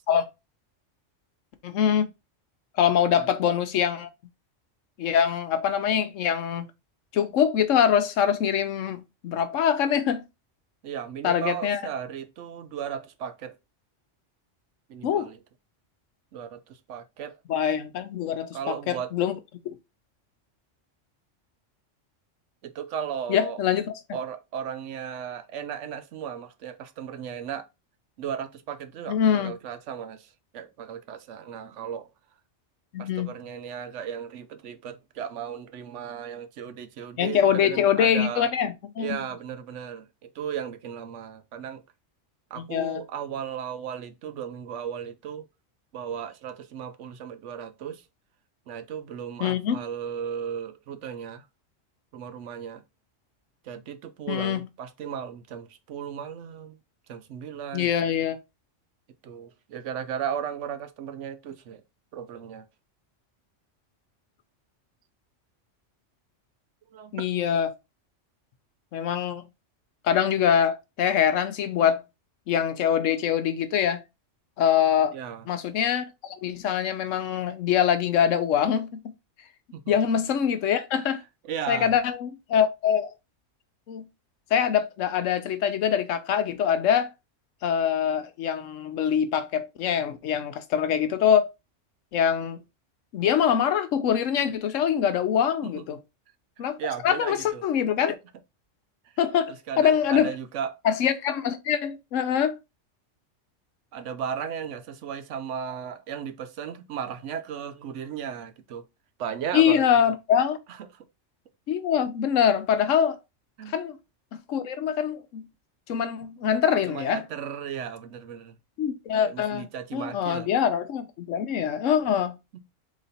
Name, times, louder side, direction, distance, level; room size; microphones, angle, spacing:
voice 1, 1.6-2.1 2.8-4.1 5.0-6.7 7.1-10.2 11.2-11.8 15.0-15.3 17.5-18.6 18.9-19.3 23.3-23.9 29.1-29.5 32.9-33.3 37.2-39.2 42.6-43.0 49.4-49.8 54.3-54.7 57.7-58.4 67.1-67.7 68.9-69.4 70.0-72.0 72.5-74.0 74.6-75.2 75.5-79.0 79.9-81.2 81.7-83.1 83.9-84.1 84.5-87.1 87.6-91.5 92.1-92.6 93.1-96.0 96.6-96.8 97.0-98.2 99.2-100.3 100.8-102.6 109.5-110.6 111.7-113.2 113.7-114.0 114.3-115.5 115.9-117.2 118.8-119.6 119.9-122.3, left 8 dB, 85° left, 1.0 m, -24 dB
voice 2, 10.8-13.5 14.9-15.4 16.3-17.4 18.5-19.1 22.6-23.6 24.1-27.7 28.2-32.1 33.0-38.5 39.0-41.8 42.5-45.5 45.9-48.1 48.7-51.5 52.1-52.8 53.6-56.8 57.1-58.1 59.2-61.8 62.1-62.7 66.8-67.2 75.1-75.5 79.7-79.8 80.9-81.1 81.4-81.9 95.6-95.8 96.6-97.6 98.1-98.2 99.0-99.1 99.7-100.8 103.9-108.9 109.2-110.1 110.7-111.0 113.6-113.7 116.9-118.6 119.2-120.5 122.5-122.7, right 8 dB, 75° right, 1.0 m, -36 dB
4.0 x 2.9 x 4.0 m
omnidirectional pair, 1.3 m